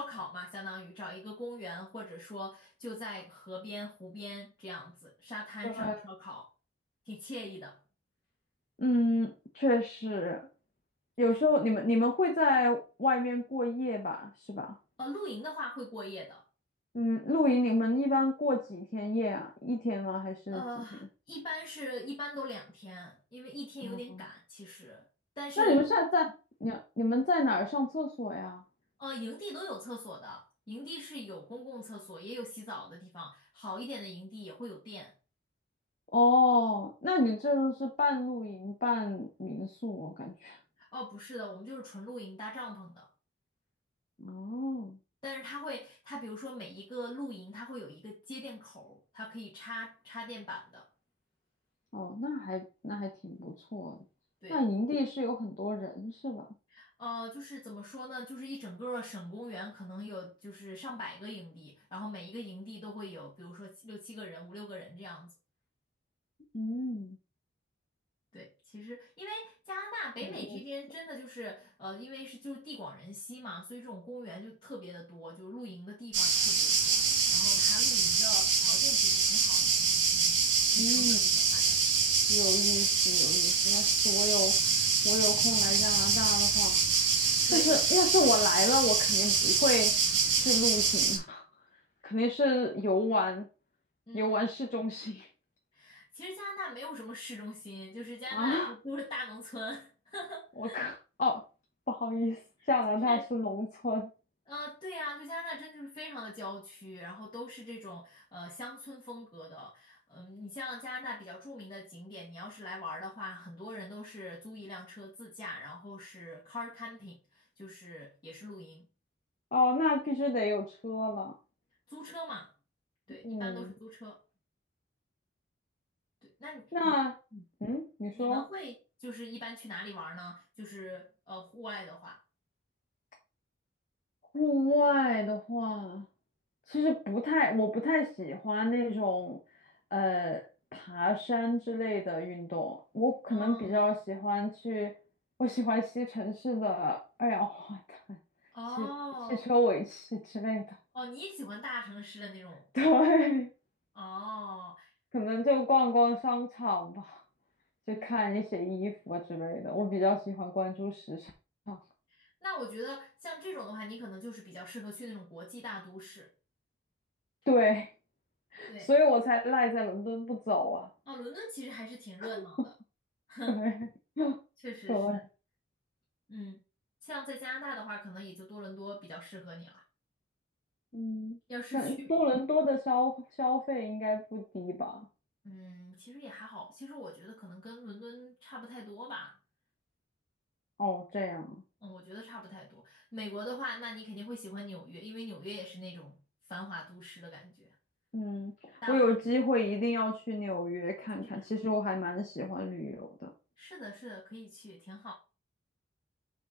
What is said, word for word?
烤嘛，相当于找一个公园，或者说就在河边、湖边这样子，沙滩上对，烧烤，挺惬意的。嗯，确实，有时候你们你们会在外面过夜吧，是吧？呃，露营的话会过夜的。嗯，露营你们一般过几天夜啊？一天吗？还是几呃，天？一般是一般都两天，因为一天有点哦，赶，其实。但那你们是，现在在你你们在哪儿上厕所呀？呃，营地都有厕所的，营地是有公共厕所，也有洗澡的地方，好一点的营地也会有电。哦，那你这个是半露营半民宿，我感觉。哦，不是的，我们就是纯露营搭帐篷的。哦，但是它会，它比如说每一个露营，它会有一个接电口儿它可以插插电板的。哦，那还那还挺不错的。那对，营地是有很多人是吧？呃，就是怎么说呢？就是一整个省公园可能有就是上百个营地，然后每一个营地都会有，比如说六七个人、五六个人这样子。嗯，对，其实因为加拿大北美这边真的就是呃，因为是就是地广人稀嘛，所以这种公园就特别的多，就是露营的地方也特别多，然后它露营的条件其实挺好的，挺适合你的嗯，发展。有意思，有意思。要是我有我有空来加拿大的话，但可以，是要是我来了，我肯定不会去露营，肯定是游玩，游玩嗯，市中心其实加拿大没有什么市中心，就是加拿大就啊！都是大农村。我靠，哦，不好意思，加拿大是农村。呃，对呀，就加拿大真就是非常的郊区，然后都是这种呃乡村风格的。嗯，你像加拿大比较著名的景点，你要是来玩儿的话，很多人都是租一辆车自驾，然后是 car camping，就是也是露营，哦，那必须得有车了。租车嘛。对，一般都是嗯，租车。对，那你你那嗯嗯，你你们说。会就是一般去哪里玩儿呢？就是呃户外的话，户外的话，其实不太，我不太喜欢那种呃爬山之类的运动。我可能比哦较喜欢去，我喜欢吸城市的二氧化碳、汽汽哦车尾气之类的。哦，你也喜欢大城市的那种对，哦。可能就逛逛商场吧，就看一些衣服啊之类的。我比较喜欢关注时尚。那我觉得像这种的话，你可能就是比较适合去那种国际大都市。对，所以对，我才赖在伦敦不走啊。哦，伦敦其实还是挺热闹的，对，确实对，是。嗯，像在加拿大的话，可能也就多伦多比较适合你了。嗯，要是去，但多伦多的消消费应该不低吧？嗯，其实也还好。其实我觉得可能跟伦敦差不太多吧。哦，这样，嗯，我觉得差不太多。美国的话，那你肯定会喜欢纽约，因为纽约也是那种繁华都市的感觉，嗯，我大部分有机会一定要去纽约看看。其实我还蛮喜欢旅游的。是的，是的，可以去，挺好。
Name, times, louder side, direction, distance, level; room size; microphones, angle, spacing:
voice 1, 0.0-6.4 7.0-7.8 15.0-16.4 20.5-25.0 25.4-25.8 29.0-35.1 40.8-43.1 45.2-50.9 54.4-54.6 56.7-65.3 68.3-79.8 80.7-81.9 87.4-87.8 94.1-94.3 95.7-100.8 102.6-102.7 103.0-103.2 104.5-118.9 121.9-122.5 123.1-124.2 126.2-126.9 127.3-127.4 128.1-132.2 143.3-143.8 148.5-149.4 150.9-152.6 153.9-154.9 157.9-158.1 162.1-166.3 168.7-168.9 171.1-172.7 173.3-173.6 174.6-175.2 176.3-176.6 177.0-179.8 181.5-182.1 185.4-189.4 191.8-196.2 196.5-197.7 198.8-199.0 201.2-201.4 203.6-205.1, left 1 dB, 25° left, 1.6 m, -43 dB
voice 2, 5.6-6.0 8.8-10.4 11.2-14.7 16.9-20.6 23.8-24.2 25.6-26.3 26.6-28.6 36.1-40.6 44.2-45.0 51.9-54.0 54.5-56.4 66.5-67.2 70.5-70.6 80.8-81.2 82.3-86.8 87.5-89.9 90.3-91.4 92.0-93.5 94.1-95.3 98.3-98.7 100.6-101.4 101.9-102.4 102.7-104.1 119.5-121.3 123.2-123.7 126.7-127.1 127.6-128.4 134.3-136.1 136.7-139.4 139.9-140.4 140.7-144.9 145.4-148.2 148.8-148.9 149.3-150.8 152.7-153.5 155.1-157.2 157.9-161.3 161.7-161.8 167.5-167.9 168.5-170.9 173.5-173.9 174.2-174.4 174.9-175.2 180.9-181.4 181.7-185.1 190.8-191.6 198.1-198.5 198.9-203.3, left 2 dB, 40° left, 0.8 m, -30 dB
sound 1, 76.1-91.2, right 5 dB, 85° right, 1.7 m, -26 dB
6.5 x 4.6 x 3.8 m
head